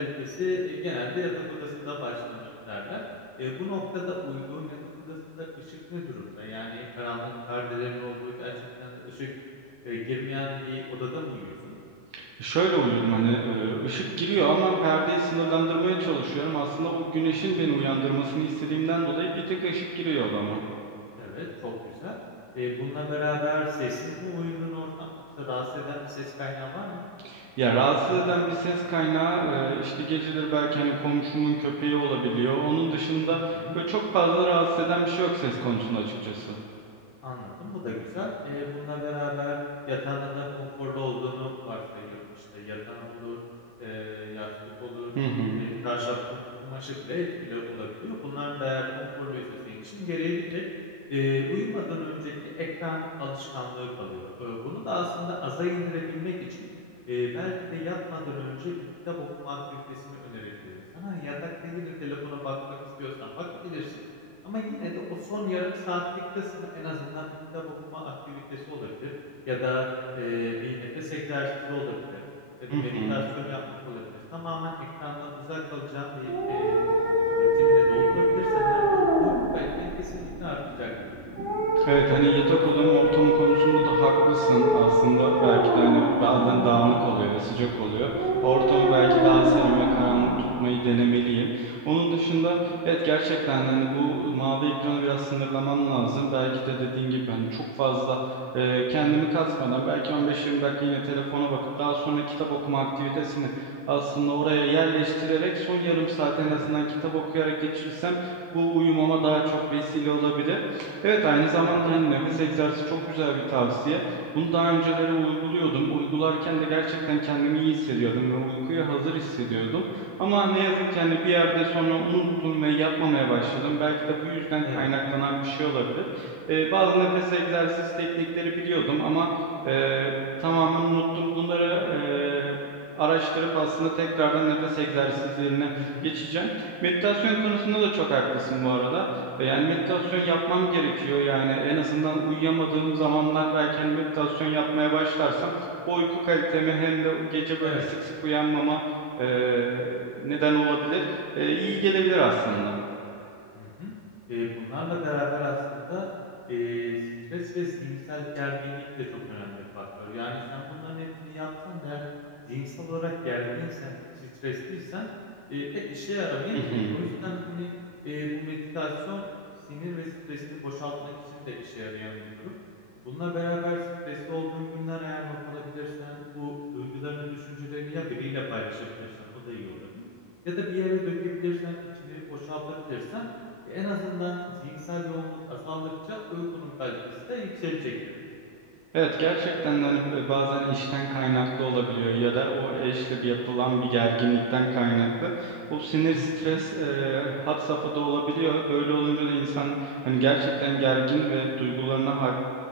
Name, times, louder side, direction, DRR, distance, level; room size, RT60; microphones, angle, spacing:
voice 1, 0.0-3.0 3.4-8.5 8.8-9.3 9.8-11.7 17.5-17.7 21.2-22.2 22.5-27.0 33.3-33.8 37.2-39.6 39.9-43.4 43.8-44.5 44.8-45.1 45.5-50.6 51.1-56.3 57.1-58.8 59.0-63.9 64.4-66.0 66.3-69.1 69.5-69.9 70.1-72.2 72.6-76.8 77.4-80.9 92.6-92.8 106.5-106.7 124.6-124.9 135.7-136.1 147.6-147.9 153.5-153.9 154.3-156.1 156.5-157.0 157.3-162.0 162.5-165.1 165.5-167.7 168.0-169.3 169.7-172.5 173.0-180.0 180.4-183.2 183.7-187.9 196.1-196.6, left 3 dB, 80° left, -3 dB, 1.1 m, -33 dB
voice 2, 12.1-20.6 27.3-36.6 45.2-45.6 72.7-73.1 81.9-129.3 129.6-132.6 132.9-145.5 145.9-147.7 148.2-148.8 149.2-152.8 166.5-167.0 188.9-202.4, right 4 dB, 80° right, -1 dB, 2.2 m, -25 dB
sound 1, 76.2-91.2, equal, 40° right, 1.1 m, -23 dB
17.0 x 6.5 x 4.0 m, 2.8 s
omnidirectional pair, 3.5 m